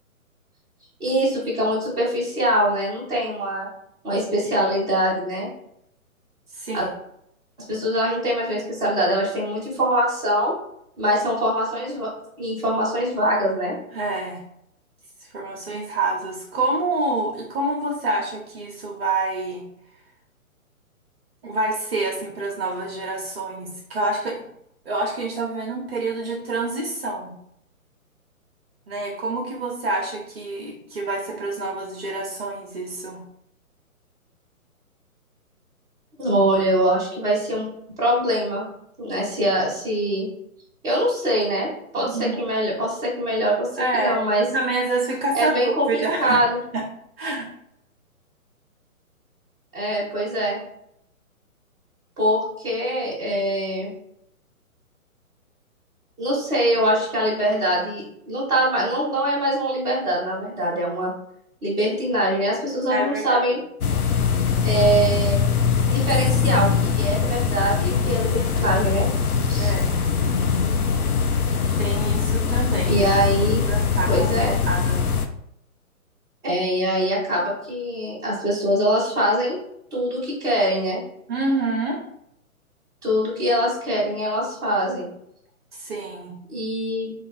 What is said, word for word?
Isso fica muito superficial, né? Não tem uma, uma especialidade, né? Sim. As pessoas elas não têm mais uma especialidade, elas têm muita informação, mas são informações, informações vagas, né? É, informações rasas. Como, e como você acha que isso vai, vai ser assim para as novas gerações? Que eu acho que, eu acho que a gente está vivendo um período de transição, né? Como que você acha que, que vai ser para as novas gerações isso? Olha, eu acho que vai ser um problema, né? Se, a- se... Eu não sei, né? Pode ser que melhore, pode ser que melhore, pode ser que não, mas também às vezes fica é essa bem dúvida. complicado. É, pois é. Porque, é, não sei, eu acho que a liberdade não tá mais, não, não é mais uma liberdade, na verdade, é uma libertinagem, né? As pessoas É elas não verdade. sabem é, diferenciar o que é verdade e o que é libertinagem, né? É, tem isso também. E aí, Tá pois é, complicado. é, e aí acaba que as pessoas elas fazem tudo o que querem, né? Uhum. Tudo que elas querem, elas fazem. Sim. E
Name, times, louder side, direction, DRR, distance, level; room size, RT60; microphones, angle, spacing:
voice 1, 1.0-3.7 4.0-5.5 6.7-6.9 7.7-10.5 11.0-12.1 12.4-13.8 36.2-37.7 38.0-38.6 39.0-40.3 40.8-44.4 45.3-46.6 49.7-50.6 52.2-53.9 56.2-61.1 61.6-63.6 64.6-65.4 65.8-69.1 69.5-69.7 72.9-73.6 74.1-74.6 76.4-79.6 79.9-81.0 83.0-85.1 86.5-87.1, right 1 dB, 10° right, -7 dB, 1.1 m, -23 dB
voice 2, 6.5-6.9 13.9-14.4 15.2-19.6 21.4-24.4 24.8-27.3 28.9-33.2 42.1-42.4 43.8-46.4 46.7-46.8 47.2-47.5 62.9-63.5 69.6-70.0 71.8-73.1 73.6-75.1 81.3-82.0 85.7-86.3, right 2 dB, 45° right, -1 dB, 0.8 m, -27 dB
sound 1, 63.8-75.3, left 6 dB, 85° left, 0.6 m, -22 dB
3.9 x 2.5 x 4.1 m, 0.74 s
figure-of-eight pair, 135°, 43 cm